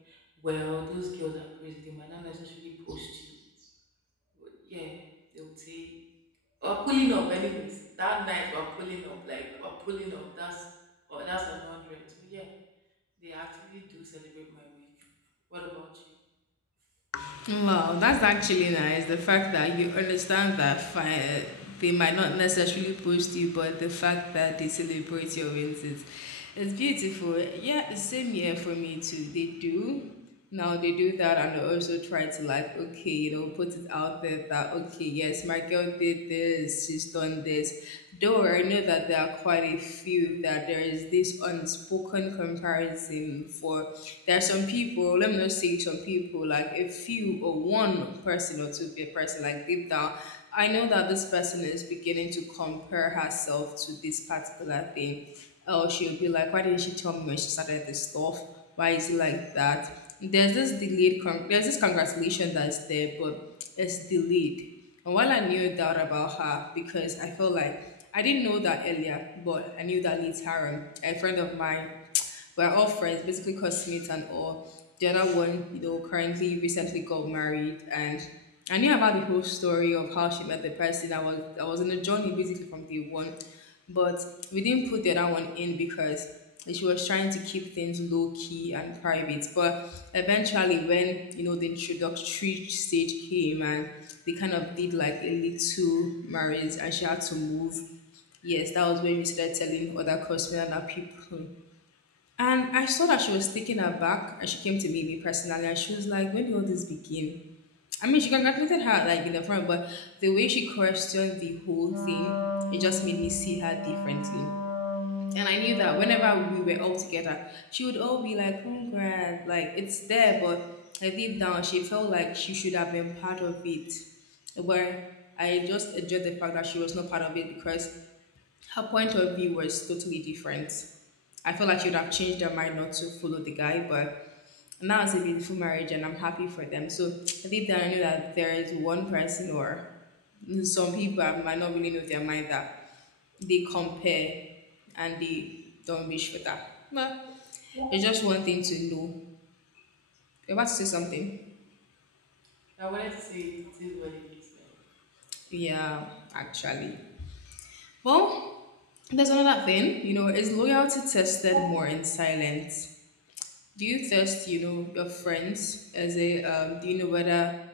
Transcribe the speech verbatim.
well, those girls are crazy. They might not necessarily post you. But yeah, they would say, we're pulling up anyways. That night we're pulling up, like we're pulling up. That's or that's an hundred. So yeah, they actually do celebrate my week. What about you? Wow, that's actually nice. The fact that you understand that fine, they might not necessarily post you, but the fact that they celebrate your wins is it's beautiful. Yeah, the same year for me too. They do. Now they do that and they also try to like, okay, you know, put it out there that okay, yes, my girl did this, she's done this. Though I know that there are quite a few that there is this unspoken comparison for there are some people, let me not say some people, like a few or one person or two a person like deep down. I know that this person is beginning to compare herself to this particular thing. Oh, she'll be like, why didn't she tell me when she started this stuff? Why is it like that? There's this delayed, con- there's this congratulation that's there, but it's delayed. And while I knew that about her, because I felt like I didn't know that earlier, but I knew that later. A friend of mine, we're all friends, basically classmates and all. The other one, you know, currently recently got married, and I knew about the whole story of how she met the person. I was I was in a journey basically from day one, but we didn't put the other one in because she was trying to keep things low key and private. But eventually, when you know the introductory stage came and they kind of did like a little marriage, and she had to move. Yes, that was when we started telling other customers and other people. And I saw that she was taken aback and she came to meet me personally and she was like, when did all this begin? I mean, she congratulated her like in the front, but the way she questioned the whole thing, it just made me see her differently. And I knew that whenever we were all together, she would all be like, congrats, like it's there, but like, deep down, she felt like she should have been part of it. Where I just enjoyed the fact that she was not part of it because her point of view was totally different. I felt like she would have changed her mind not to follow the guy, but now it's a beautiful marriage and I'm happy for them. So deep down, I knew that there is one person or some people I might not really know their mind that they compare and they don't wish for that. But it's just one thing to know. You're about to say something? I wanted to say it is what it is. Yeah, actually. Well, there's another thing, you know, is loyalty tested more in silence? Do you test, you know, your friends as a, um, do you know whether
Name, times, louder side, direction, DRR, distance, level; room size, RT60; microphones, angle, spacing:
voice 1, 0.1-3.3 3.6-3.7 4.4-5.0 5.3-5.9 6.6-7.7 8.0-10.6 11.1-12.5 13.2-14.8 15.5-16.0 143.7-143.9 147.7-147.9 152.8-153.5 153.8-154.7 161.5-161.6, equal, 45° right, -2 dB, 1.6 m, -34 dB
voice 2, 17.1-30.1 30.5-55.2 55.7-58.4 58.8-59.8 60.2-63.4 63.8-64.5 65.1-67.7 68.1-72.2 72.6-74.6 75.0-78.3 78.7-83.3 83.9-84.1 84.5-86.2 86.7-89.8 90.1-93.9 94.3-97.7 98.4-100.8 101.3-101.5 102.4-106.8 107.1-107.3 108.0-112.4 112.7-114.5 115.3-120.6 121.0-124.0 124.6-125.0 125.4-127.9 128.7-130.8 131.4-134.1 134.8-137.1 137.4-139.8 140.5-142.6 143.4-144.3 145.0-145.4 145.9-146.6 146.9-147.1 147.9-149.1 150.5-151.3 155.5-156.1 156.3-157.0 158.0-158.4 159.1-162.6 163.8-167.5, left 4 dB, 90° left, 8 dB, 0.7 m, -28 dB
Wind instrument woodwind instrument, 111.9-117.0, left 3 dB, 20° right, 1.9 m, -32 dB
6.2 x 6.1 x 5.3 m, 0.99 s
head